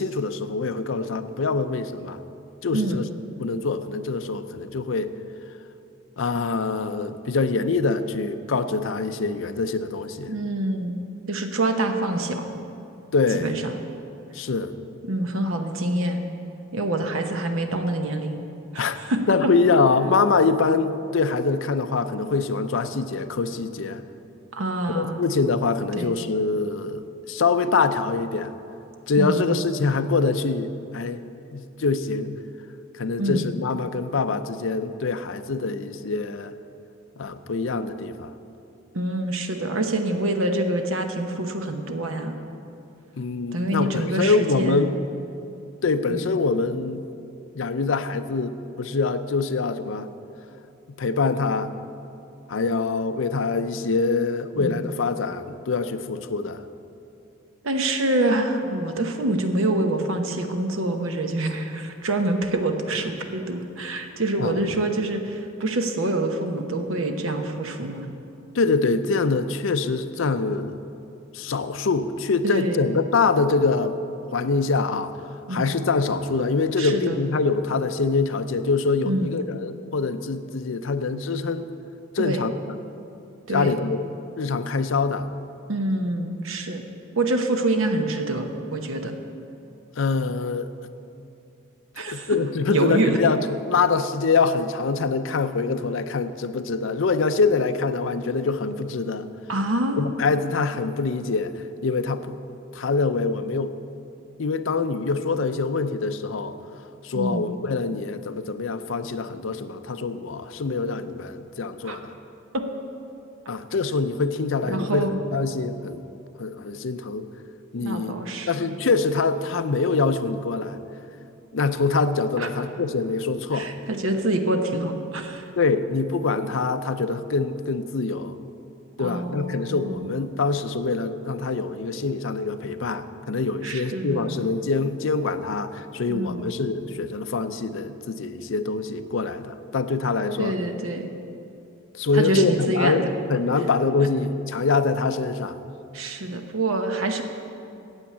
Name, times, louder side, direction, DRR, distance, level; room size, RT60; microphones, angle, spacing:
voice 1, 0.0-2.2 2.6-3.1 3.4-5.1 6.2-10.3 13.1-13.5 14.3-14.7 18.8-24.0 24.9-28.5 29.1-31.2 31.5-32.4 33.0-36.5 37.2-38.3 43.2-44.9 45.8-47.0 47.5-50.1 51.0-51.7 52.5-56.6 64.4-64.7 68.5-70.8 71.3-74.0 74.3-75.1 75.5-81.7 82.1-82.5 83.5-84.0 84.4-85.3 90.0-90.9 92.1-99.3 100.0-101.5 101.8-102.4 102.7-103.7 104.4-106.5 107.0-112.1 113.5-116.0 116.4-117.3 117.7-118.2 118.5-120.8 121.5-123.7 125.6-128.4 129.0-140.6 141.9-145.6, left 4 dB, 70° left, 11 dB, 0.5 m, -24 dB
voice 2, 2.7-3.1 10.3-11.0 11.3-12.5 13.3-13.8 15.1-16.2 16.7-18.4 18.7-19.2 24.5-25.2 26.0-26.1 29.2-29.5 33.2-33.5 38.9-42.3 43.5-44.8 46.1-46.3 54.6-54.8 57.6-68.1 72.4-72.9 75.5-75.7 76.8-77.2 79.0-79.4 82.2-82.4 83.5-83.8 85.7-86.8 87.2-89.2 92.0-92.4 92.7-93.2 99.5-100.1 107.1-107.5 111.8-112.0 112.5-112.6 114.7-115.1 117.8-118.7 122.4-122.5 123.5-125.5 129.0-130.1 133.6-134.4 136.1-136.4 140.4-141.1 142.1-143.0 145.9-147.2, right 2 dB, 80° right, 5 dB, 0.9 m, -26 dB
8.9 x 8.0 x 8.4 m, 2.7 s
head